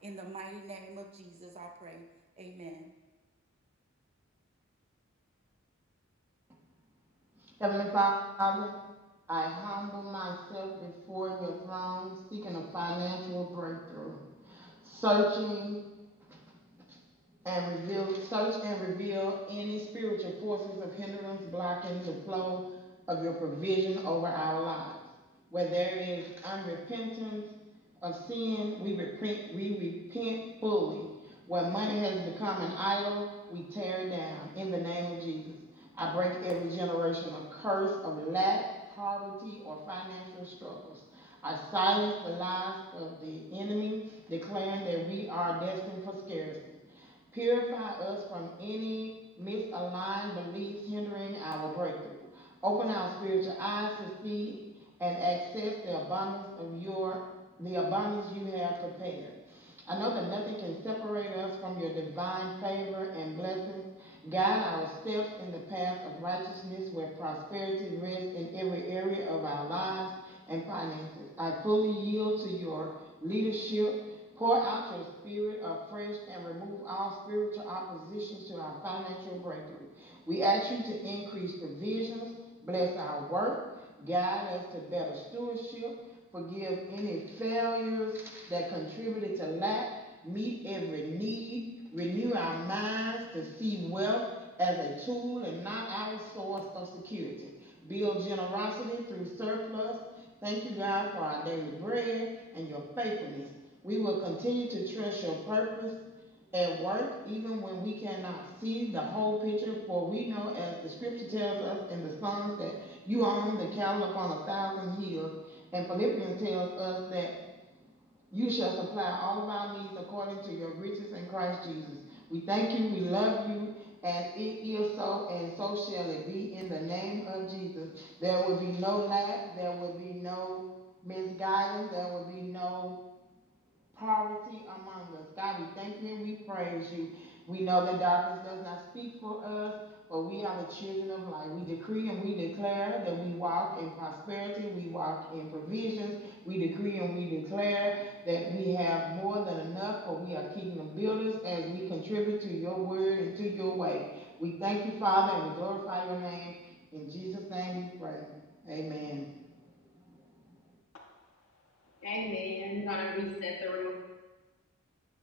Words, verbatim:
In the mighty name of Jesus, I pray. Amen. Heavenly Father, I humble myself before your throne, seeking a financial breakthrough. Searching and reveal, search and reveal any spiritual forces of hindrance blocking the flow of your provision over our lives. Where there is unrepentance of sin, we repent, we repent fully. Where money has become an idol, we tear it down. In the name of Jesus, I break every generational curse of lack, poverty, or financial struggles. I silence the lies of the enemy, declaring that we are destined for scarcity. Purify us from any misaligned beliefs hindering our breakthrough. Open our spiritual eyes to see and access the abundance of your, the abundance you have prepared. I know that nothing can separate us from your divine favor and blessings. Guide our steps in the path of righteousness where prosperity rests in every area of our lives and finances. I fully yield to your leadership. Pour out your spirit afresh and remove all spiritual oppositions to our financial breakthrough. We ask you to increase provisions, bless our work, guide us to better stewardship, forgive any failures that contributed to lack, meet every need, renew our minds to see wealth as a tool and not our source of security. Build generosity through surplus. Thank you, God, for our daily bread and your faithfulness. We will continue to trust your purpose at work, even when we cannot see the whole picture, for we know, as the scripture tells us in the Psalms, that you own the cattle upon a thousand hills. And Philippians tells us that you shall supply all of our needs according to your riches in Christ Jesus. We thank you, we love you, and it is so, and so shall it be in the name of Jesus. There will be no lack, there will be no misguidance, there will be no poverty among us. God, we thank you and we praise you. We know that darkness does not speak for us, but we are the children of light. We decree and we declare that we walk in prosperity, we walk in provisions. We decree and we declare that we have more than enough, for we are kingdom builders as we contribute to your word and to your way. We thank you, Father, and we glorify your name. In Jesus' name we pray. Amen. Amen. I'm going to reset the room.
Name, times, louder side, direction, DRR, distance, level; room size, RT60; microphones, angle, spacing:
voice 1, 0.0-2.0 2.4-2.9, right 2 dB, 30° right, 4 dB, 0.6 m, -45 dB
voice 2, 7.6-8.8 9.3-15.8 16.3-16.6 16.9-17.0 17.4-22.8 23.1-25.0 25.5-27.4 28.0-49.1 49.4-54.6 55.0-57.2 57.6-82.3 82.6-85.9 86.3-89.9 90.2-91.6 91.9-94.3 94.6-103.5 103.8-105.9 106.5-117.3 117.7-117.8 118.3-130.6 131.0-133.0 134.0-139.8 140.1-158.3 158.6-159.5 160.1-160.2, right 1 dB, 10° right, -3 dB, 1.3 m, -34 dB
voice 3, 162.0-163.9, left 2 dB, 90° left, -2 dB, 1.6 m, -34 dB
9.7 x 9.1 x 2.2 m, 1.1 s
head